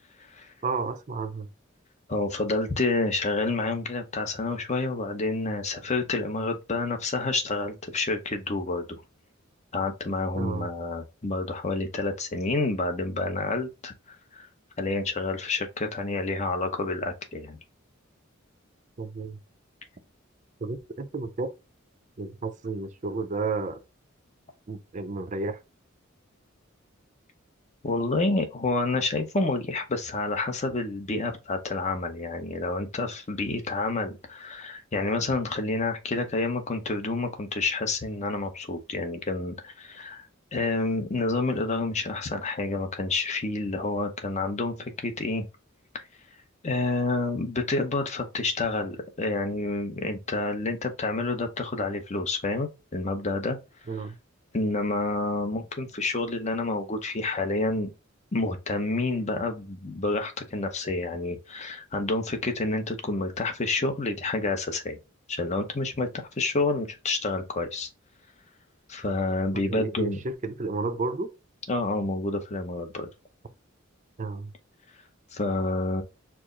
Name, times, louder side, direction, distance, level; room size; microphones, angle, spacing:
voice 1, 0.6-1.5 10.4-10.7 19.0-19.4 20.6-21.5 22.2-23.8 24.7-25.6 53.9-54.2 69.7-71.3 74.2-74.5, right 3 dB, 35° right, 0.5 m, -32 dB
voice 2, 2.1-9.0 9.7-13.9 14.3-14.5 14.8-17.6 27.8-40.2 40.5-45.5 46.6-53.6 54.5-57.9 58.3-65.0 65.3-67.9 68.9-70.2 71.7-73.1 75.3-76.0, left 2 dB, 35° left, 0.7 m, -29 dB
4.6 x 2.0 x 3.7 m
head